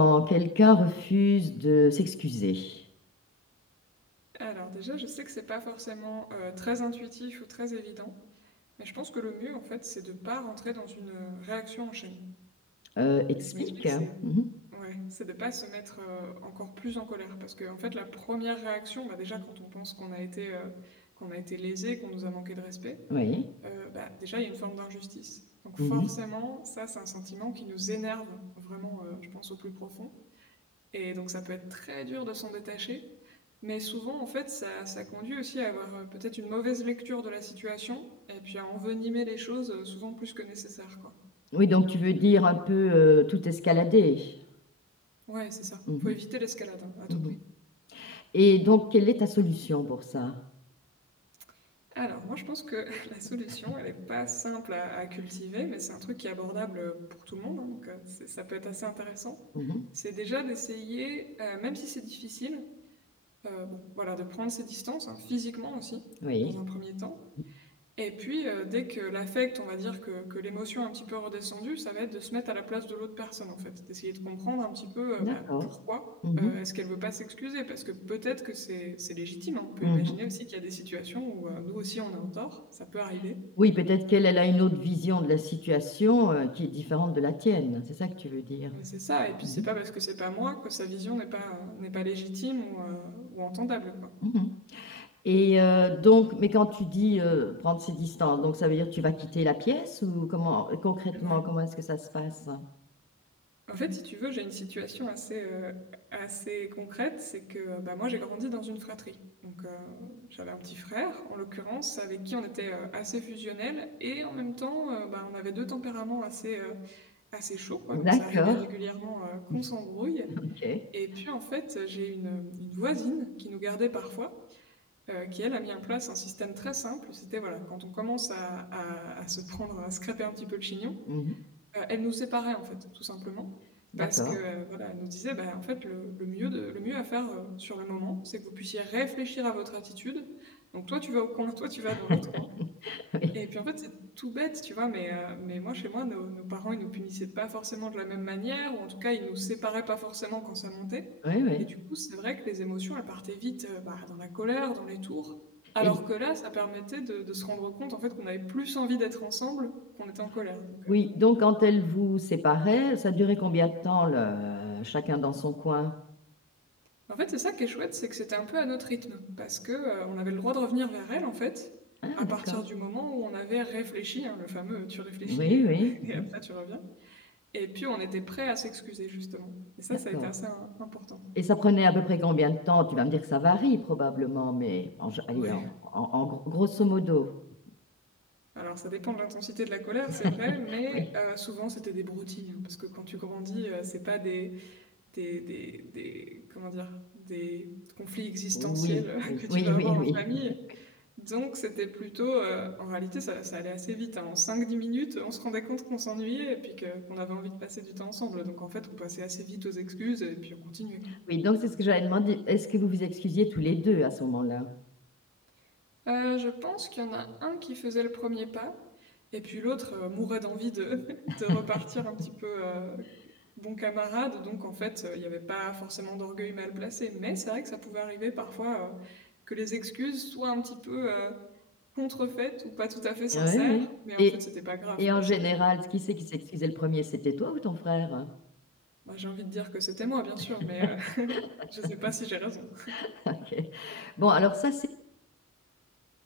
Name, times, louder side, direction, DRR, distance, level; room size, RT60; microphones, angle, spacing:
voice 1, 0.0-2.8 13.0-14.5 23.1-23.5 25.8-26.1 41.5-44.4 45.9-46.1 47.1-47.4 47.9-50.4 59.5-59.9 66.2-66.5 75.2-75.7 76.2-76.5 79.8-80.1 83.6-88.8 89.4-89.6 94.2-102.6 117.9-118.6 119.5-119.6 120.4-120.8 131.1-131.3 134.0-134.4 141.9-143.4 151.2-151.7 155.8-156.0 160.9-165.9 172.0-172.6 175.2-176.2 180.1-180.3 181.4-185.6 185.9-187.3 190.2-191.0 198.5-200.2 211.3-214.7 221.5-221.6 233.3-233.9 234.2-234.4 235.0-238.3 240.8-240.9 241.3-241.4 241.8-241.9 242.9-244.9, left 3 dB, 50° left, 6 dB, 0.9 m, -26 dB
voice 2, 4.4-8.1 8.8-12.2 13.4-14.1 14.7-20.7 21.2-23.0 23.6-25.4 25.6-30.1 30.9-33.0 33.6-41.1 45.3-47.4 51.9-57.0 57.3-59.4 59.9-62.6 63.4-66.0 66.4-67.2 67.5-67.6 68.0-76.0 76.4-83.4 88.7-94.1 101.1-101.4 103.7-105.7 106.1-109.2 109.4-120.3 120.5-120.7 120.9-124.6 125.1-130.9 131.7-133.5 134.0-142.5 143.3-151.0 151.6-155.3 155.7-161.0 167.1-171.7 172.2-181.2 185.3-185.6 188.5-194.8 195.1-197.7 198.0-211.0 216.1-218.8 219.3-223.1 223.6-231.4 231.9-234.3 234.5-235.8 239.1-241.3 241.7-242.9, equal, 55° right, 2 dB, 3.3 m, -35 dB
23.5 x 14.5 x 8.7 m, 0.77 s
head